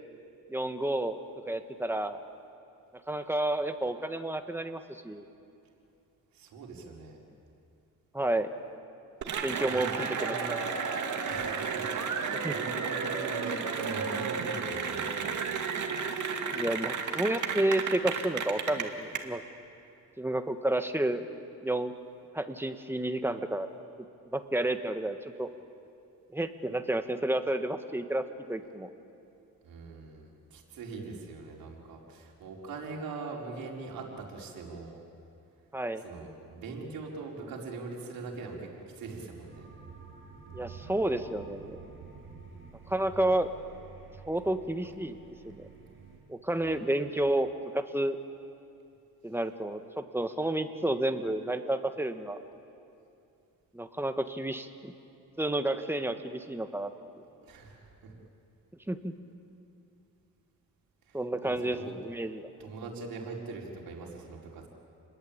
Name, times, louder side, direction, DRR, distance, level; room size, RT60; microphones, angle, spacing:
voice 1, 0.5-1.2 1.5-2.2 3.1-5.2 8.1-8.5 9.4-10.8 12.3-12.5 16.5-19.4 20.2-21.2 21.6-21.9 22.3-23.7 24.3-25.5 26.3-28.9 35.7-36.0 40.5-41.8 42.9-43.5 44.3-45.2 45.4-45.7 46.3-48.2 49.2-52.4 53.7-54.9 55.4-56.9 58.9-59.1 61.1-62.5, right 1 dB, 5° right, 8 dB, 1.4 m, -31 dB
voice 2, 6.3-7.2 9.7-10.8 11.2-15.4 29.6-35.0 36.0-38.7 38.9-39.7 46.6-46.8 57.4-58.1 61.1-62.0 62.6-64.7, right 3 dB, 80° right, -1 dB, 4.7 m, -42 dB
Cheering / Applause, 9.2-19.2, right 5 dB, 60° right, 2.4 m, -32 dB
sound 1, 39.5-46.2, right 5 dB, 35° right, 6.0 m, -49 dB
29.5 x 21.5 x 8.7 m, 2.6 s
cardioid pair, 120°, 34 cm